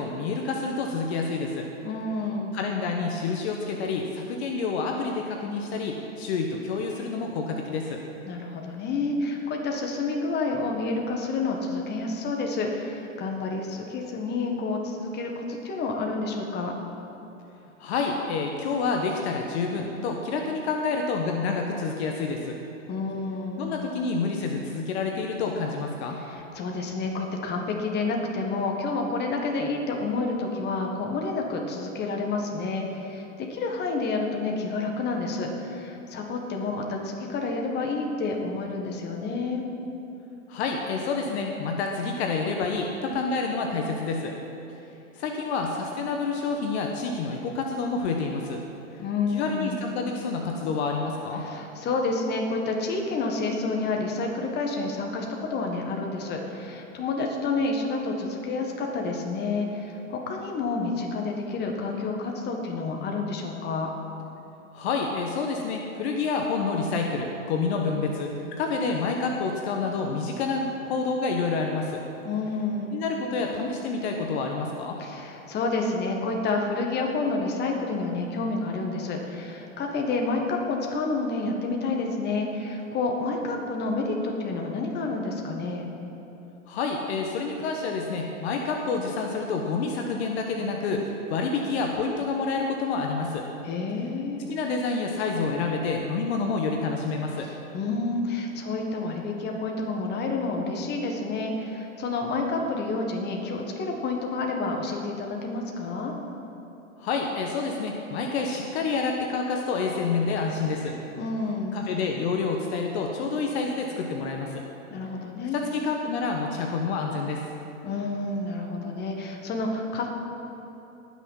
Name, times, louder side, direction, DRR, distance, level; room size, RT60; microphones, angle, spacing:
voice 1, 0.0-1.7 2.5-8.0 17.8-22.6 23.6-26.2 40.5-44.3 45.1-48.6 48.9-49.0 49.3-51.4 64.7-68.3 68.6-72.0 72.9-75.0 86.7-93.4 94.5-97.5 107.0-110.9 111.7-114.6 115.5-117.4, left 4 dB, 50° left, 2 dB, 1.2 m, -28 dB
voice 2, 1.8-2.5 8.2-16.7 22.9-23.7 26.3-39.6 49.0-49.8 51.4-63.9 72.2-72.9 75.0-85.8 93.6-94.4 97.4-106.1 111.2-111.7 114.9-115.9 117.8-120.1, left 3 dB, 25° left, 1 dB, 1.6 m, -29 dB
19.0 x 6.4 x 5.7 m, 2.9 s
hypercardioid pair, 120°, 41 cm